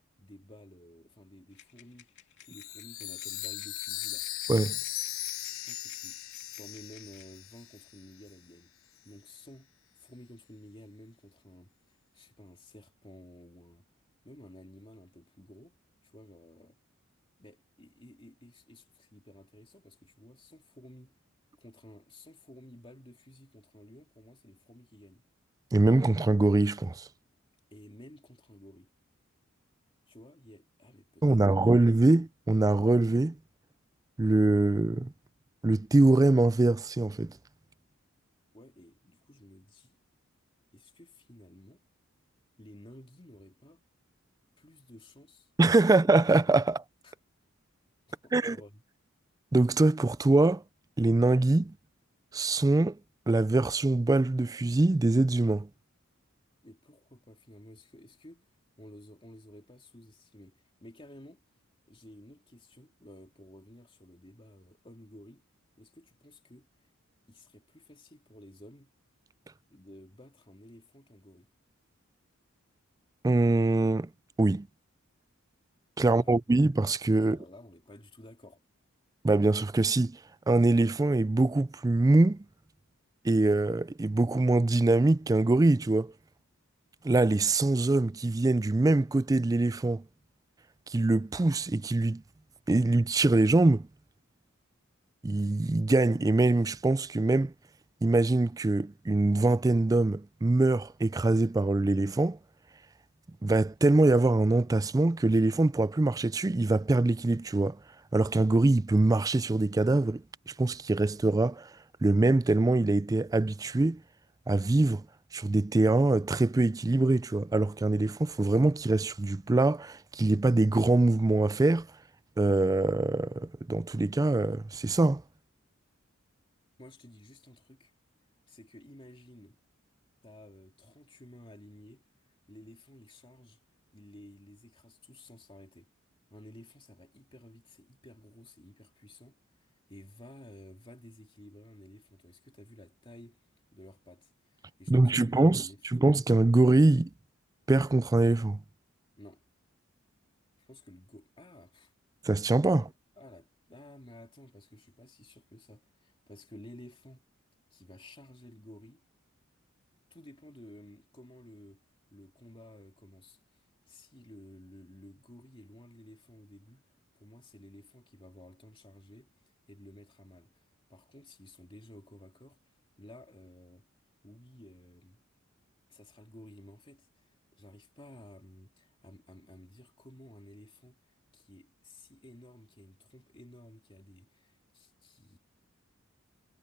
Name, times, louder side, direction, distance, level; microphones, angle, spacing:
voice 1, 0.2-2.1 2.4-4.3 5.5-6.3 6.6-8.7 9.0-9.7 10.0-13.9 14.2-16.8 17.4-21.2 21.6-25.2 27.7-28.9 30.1-31.6 38.5-40.0 40.7-41.8 42.6-43.8 44.6-45.5 47.0-47.1 48.1-48.8 56.6-58.5 58.8-61.4 61.9-65.4 65.8-66.7 67.3-68.9 69.7-71.5 76.0-76.4 77.2-78.6 126.8-127.9 128.5-129.6 130.2-133.6 133.9-135.9 136.3-143.4 143.7-146.0 149.2-149.4 150.6-151.9 152.7-152.8 153.2-157.3 157.7-159.0 160.1-161.8 162.1-173.9 174.2-175.2 175.9-181.0 181.3-185.4, left 1 dB, 25° left, 2.7 m, -53 dB
sound 1, 1.5-7.3, left 10 dB, 60° left, 3.0 m, -58 dB
Chime, 2.5-8.0, left 14 dB, 75° left, 1.1 m, -38 dB
voice 2, 25.7-27.1 31.2-33.4 34.2-35.1 35.6-37.3 45.6-46.8 48.3-48.6 49.5-50.6 51.0-51.7 52.3-53.0 53.3-55.7 73.2-74.1 74.4-74.7 76.0-77.4 79.2-80.2 80.5-82.4 83.2-86.1 87.0-90.0 90.9-92.2 92.7-93.9 95.2-97.5 98.0-102.4 103.4-107.8 108.1-111.7 112.0-114.0 114.5-115.1 115.3-121.9 122.4-125.2 144.9-147.1 147.7-148.6 152.2-152.8, right 2 dB, 15° right, 0.3 m, -24 dB
head